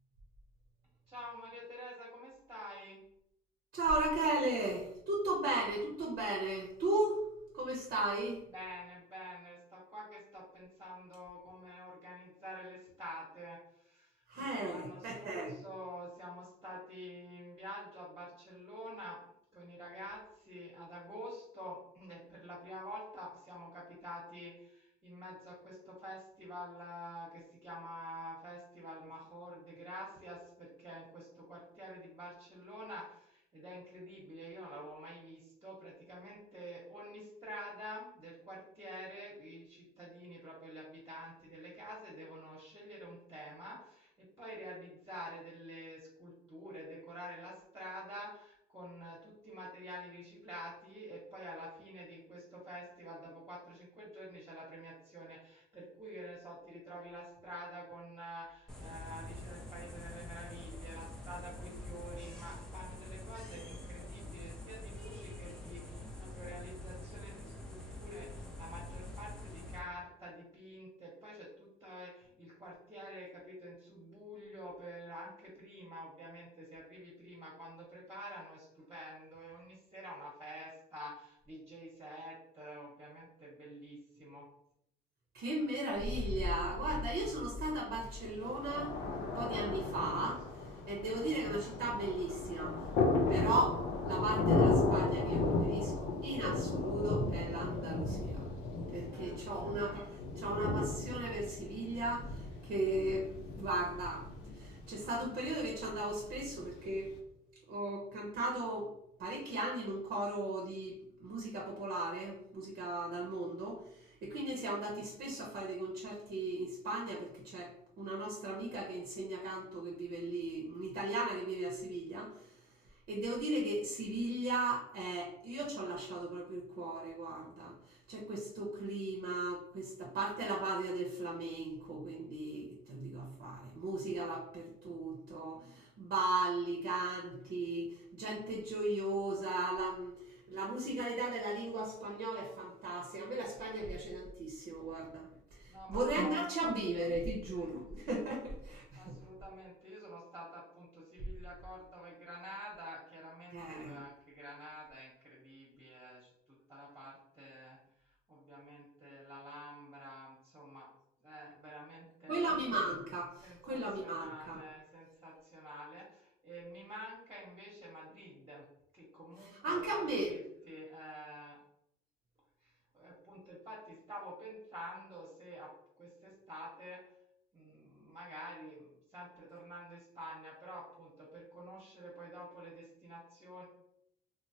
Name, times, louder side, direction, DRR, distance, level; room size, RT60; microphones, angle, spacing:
voice 1, 1.1-3.0 8.5-19.2 19.5-84.5 99.1-99.5 145.7-146.6 147.5-147.8 148.9-156.3 156.7-157.8 158.0-160.9 161.2-162.4 163.4-168.6 168.9-171.6 172.6-175.7 176.0-177.0 177.5-183.6, equal, 20° right, -4 dB, 0.9 m, -49 dB
voice 2, 3.7-7.3 7.5-8.4 14.3-15.5 85.3-88.9 89.3-90.4 90.9-92.7 93.3-93.8 94.1-98.5 98.9-100.1 100.4-103.3 103.6-104.2 104.5-107.1 107.7-108.9 109.2-110.9 111.2-113.8 114.2-117.7 118.0-122.3 123.1-149.2 153.5-154.0 162.3-164.6 169.6-170.3, right 2 dB, 60° right, -1 dB, 0.7 m, -37 dB
sound 1, 58.7-69.8, left 1 dB, 5° left, 0.5 m, -46 dB
sound 2, 85.9-90.5 90.8-90.9, left 1 dB, 35° left, 0.9 m, -42 dB
Thunder, 88.2-107.1, left 3 dB, 80° left, 0.5 m, -35 dB
3.0 x 2.0 x 2.7 m, 0.77 s
cardioid pair, 110°, 17 cm